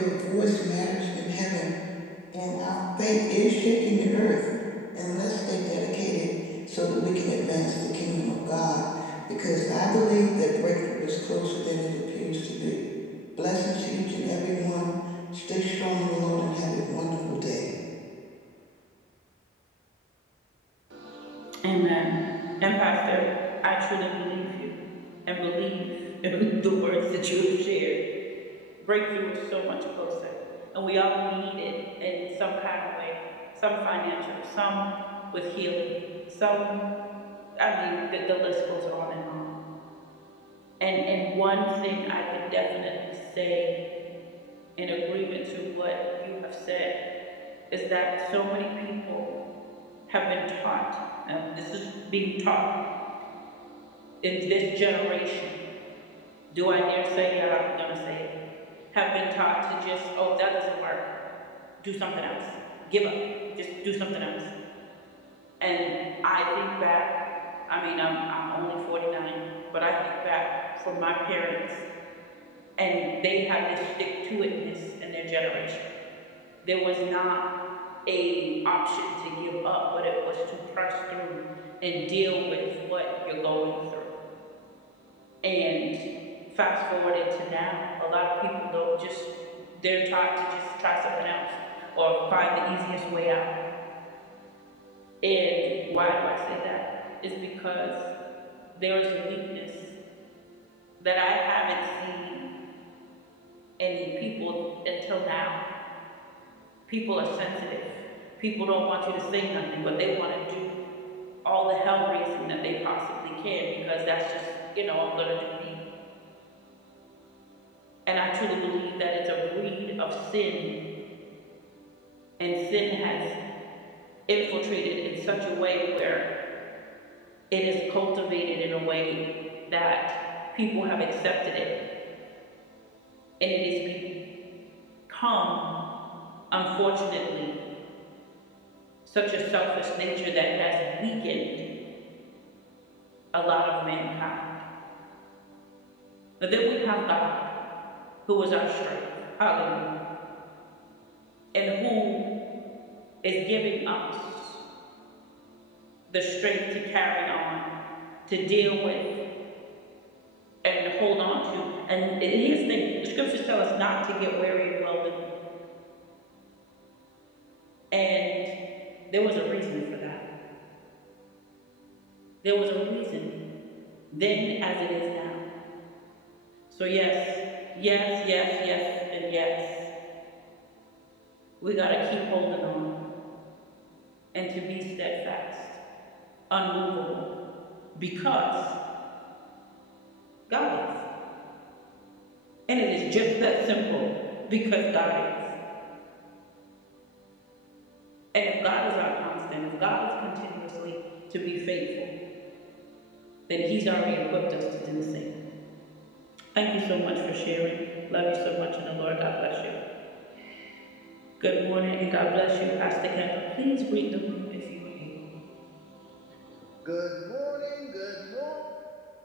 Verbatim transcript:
voice matters in heaven, and our faith is shaking the earth, and let's stay dedicated so that we can advance the kingdom of God, because I believe that breakthrough is closer than it appears to be. Blessings to each and every one. Stay strong in the Lord and have a wonderful day. Amen. And Pastor, I truly believe you and believe in the words that you have shared. Breakthrough is so much closer, and we all need it in some kind of way. Some financial, some with healing, some, I mean, the, the list goes on and on. And, and one thing I can definitely say in agreement to what you have said is that so many people have been taught, and this is being taught in this generation, do I dare say it? I'm going to say it, have been taught to just, oh, that doesn't work, do something else, give up, just do something else. And I think back, I mean, I'm, I'm only forty-nine, but I think back from my parents, and they had this stick-to-itness in their generation. There was not an option to give up, but it was to press through and deal with what you're going through. And fast forward into now, a lot of people don't just, they're taught to just try something else or find the easiest way out. And why do I say that? Is because there is a weakness that I haven't seen in people until now. People are sensitive. People don't want you to say nothing, but they want to do all the hell raising that they possibly can, because that's just, you know, I'm going to do me. And I truly believe that it's a breed of sin, and sin has infiltrated in such a way where it is cultivated in a way that people have accepted it, and it has become, unfortunately, such a selfish nature that has weakened a lot of mankind. But then we have God, who is our strength, hallelujah, and who is giving us the strength to carry on, to deal with, and hold on to. And here's the thing, the scriptures tell us not to get weary in well-doing. And there was a reason for that. There was a reason then as it is now. So yes, yes, yes, yes, and yes. We gotta keep holding on and to be steadfast, unmovable, because God is. And it is just that simple, because God is. And if God is our constant, if God is continuously to be faithful, then He's already equipped us to do the same. Thank you so much for sharing. Love you so much in the Lord. God bless you. Good morning and God bless you, Pastor Kendall. Please greet the room if you are able. Good morning, good morning.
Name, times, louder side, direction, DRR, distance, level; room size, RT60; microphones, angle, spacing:
voice 1, 0.0-1.7 2.3-4.4 4.9-12.8 13.4-17.7, equal, 30° left, -4 dB, 1.9 m, -27 dB
voice 2, 20.9-24.8 25.1-28.0 28.8-30.4 30.7-31.7 32.0-33.2 33.6-36.0 36.3-43.8 44.1-46.9 47.3-47.4 47.7-58.3 58.8-61.0 61.8-62.4 62.8-63.3 63.6-64.3 64.9-67.0 67.7-70.4 70.7-71.9 72.5-75.9 76.6-81.4 81.8-84.1 85.4-86.1 86.5-89.3 89.5-94.2 94.5-96.8 97.2-98.0 98.7-99.7 100.4-100.5 101.0-102.5 103.8-104.6 104.8-105.6 106.9-108.0 108.4-110.9 111.4-115.8 118.1-120.8 122.4-123.3 124.3-126.2 127.5-129.2 129.7-130.0 130.5-132.0 133.1-134.0 135.1-135.8 136.5-138.2 138.8-141.6 143.3-144.5 144.8-145.0 145.6-145.7 146.0-147.4 148.0-149.0 149.4-150.0 151.5-152.2 153.2-154.6 156.1-157.7 158.3-159.0 160.6-165.3 167.9-168.6 169.1-170.2 172.4-173.3 174.1-175.4 176.7-177.2 177.7-178.8 179.1-179.5 181.6-182.9 184.3-185.6 186.5-187.3 187.9-188.8 190.0-190.1 190.5-191.1 192.7-194.0 194.5-195.4 198.3-201.0 201.3-202.1 203.2-205.9 206.1-216.9, right 2 dB, 90° right, -1 dB, 1.6 m, -28 dB
voice 3, 216.8-218.6, equal, 20° right, -2 dB, 0.7 m, -34 dB
12.0 x 8.0 x 4.6 m, 2.5 s
head